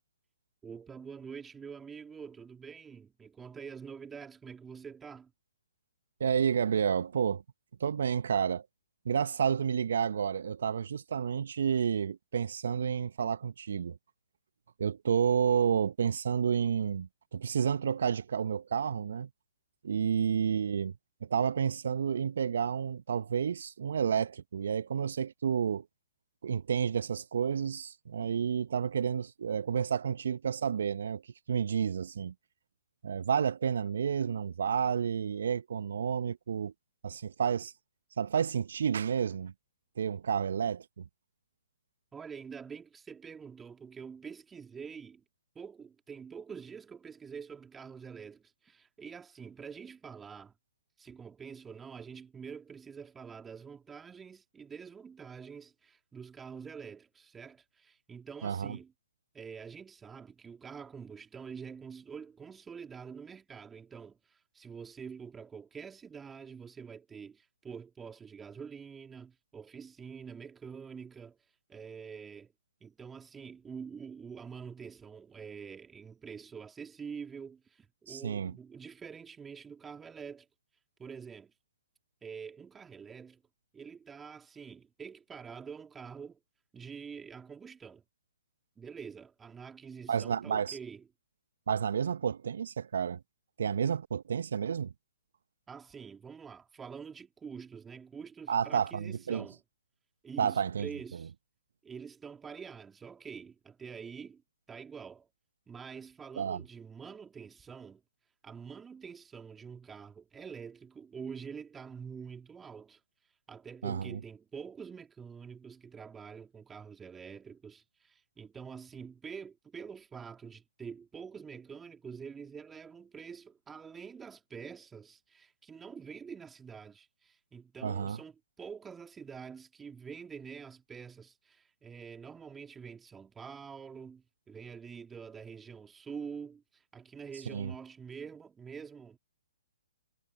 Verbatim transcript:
Opa, boa noite, meu amigo. Tudo bem? Me conta aí as novidades, como é que você tá? E aí, Gabriel? Pô, tô bem, cara. Engraçado tu me ligar agora. Eu tava justamente pensando em falar contigo. Eu tô pensando em. Tô precisando trocar de ca- o meu carro, né? E eu tava pensando em pegar um, talvez, um elétrico. E aí, como eu sei que tu entende dessas coisas, aí tava querendo, é, conversar contigo para saber, né? O que que tu me diz, assim? É, vale a pena mesmo? Não vale? É econômico? Assim, faz, sabe, faz sentido mesmo ter um carro elétrico? Olha, ainda bem que você perguntou, porque eu pesquisei pouco, tem poucos dias que eu pesquisei sobre carros elétricos. E assim, para a gente falar se compensa ou não, a gente primeiro precisa falar das vantagens e desvantagens dos carros elétricos, certo? Então, Aham. assim, é, a gente sabe que o carro a combustão ele já é consol- consolidado no mercado. Então, se você for para qualquer cidade, você vai ter po- postos de gasolina, oficina, mecânica. É, então, assim, o, o- o- a manutenção é em preço acessível, o, Sim. o- diferentemente do carro elétrico. Por exemplo, é, um carro elétrico, ele está, assim, equiparado a um carro de a combustão. Beleza, a- na Mas aquisição na, tá mas, ok. mas na mesma potência, cara? Tem a mesma potência mesmo? Assim, vamos lá, falando de custos, né? Custos Ah, para tá, falando de preço. aquisição. Tá, tá, Isso, entendi, entendi. preços, eles estão pareados, ok, até aí tá igual. Mas falando Tá. de manutenção, a manutenção de um carro elétrico hoje ele está muito alto. Até porque Aham. tem poucos mecânicos que trabalham com carros elétricos. Então, assim, pe- pelo fato de ter poucos mecânicos, eles elevam o preço além das peças que não vendem na cidade. Então, Aham. são poucas as cidades que vendem, né, as peças. É, normalmente vem de São Paulo, vem ali da, da região sul, aqui na região Sim. norte mesmo, mesmo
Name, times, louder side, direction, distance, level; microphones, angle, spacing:
voice 1, 0.6-5.3 42.1-45.2 45.6-50.5 51.0-58.9 59.3-71.4 71.7-72.5 72.8-80.5 81.0-81.5 82.2-83.4 83.7-86.4 86.7-88.0 88.8-91.0 95.7-99.6 100.2-101.3 101.8-104.4 104.7-105.3 105.7-108.0 108.4-113.0 113.5-139.2, right 6 dB, 10° right, 3.8 m, -46 dB
voice 2, 6.2-7.4 7.8-8.7 9.0-14.0 14.8-19.3 19.8-20.9 21.2-25.8 26.4-31.2 31.5-32.3 33.0-36.7 37.0-37.7 38.2-39.5 40.0-41.0 58.4-58.8 78.1-78.5 90.1-90.8 91.7-93.2 93.6-94.9 98.5-99.4 100.4-100.9 106.4-106.6 113.8-114.2 127.8-128.2 137.5-137.7, right 7 dB, 60° right, 1.4 m, -30 dB
figure-of-eight pair, 125°, 0 cm